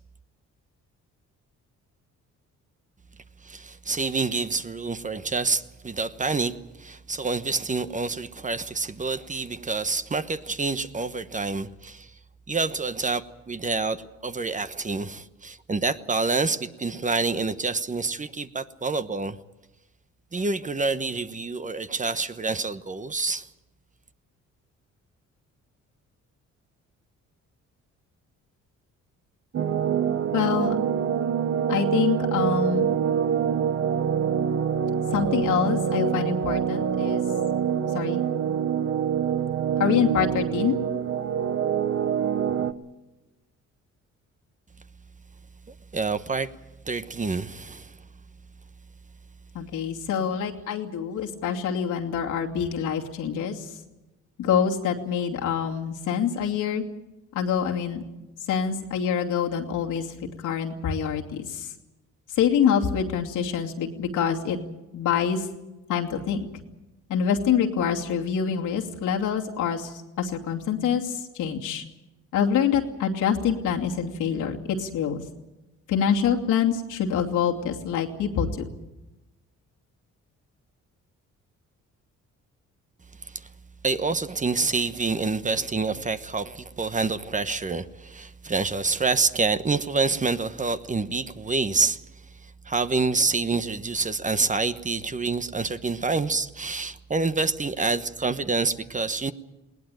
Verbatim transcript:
Saving gives room for adjust without panic, so investing also requires flexibility because market change over time. You have to adapt without overreacting. And that balance between planning and adjusting is tricky but valuable. Do you regularly review or adjust your financial goals? Well, I think um, something else I find important is sorry, are we in part thirteen? Yeah, part thirteen. Okay, so like I do, especially when there are big life changes, goals that made um sense a year ago, I mean, sense a year ago don't always fit current priorities. Saving helps with transitions be- because it buys time to think. Investing requires reviewing risk levels or as, as circumstances change. I've learned that adjusting plan isn't failure, it's growth. Financial plans should evolve just like people do. I also think saving and investing affect how people handle pressure. Financial stress can influence mental health in big ways. Having savings reduces anxiety during uncertain times, and investing adds confidence because you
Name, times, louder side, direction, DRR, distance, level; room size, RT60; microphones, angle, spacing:
voice 1, 3.4-12.1 12.5-19.4 20.3-23.5 45.9-46.5 46.9-47.9 83.3-83.4 83.8-92.0 92.7-99.3, right 4 dB, 25° right, 11 dB, 1.1 m, -27 dB
sound 1, 29.5-42.7, right 8 dB, 45° right, 1.3 m, -25 dB
voice 2, 30.3-30.8 31.7-32.9 35.1-37.2 37.9-38.2 39.8-40.8 49.5-53.7 54.4-56.8 57.3-58.0 58.5-60.1 60.4-61.7 62.4-64.6 64.9-65.5 65.9-66.5 67.1-71.8 72.3-75.2 75.9-78.5, left 7 dB, 85° left, 1 dB, 2.7 m, -25 dB
20.0 x 18.5 x 9.1 m, 1.0 s
cardioid pair, 90°, 30 cm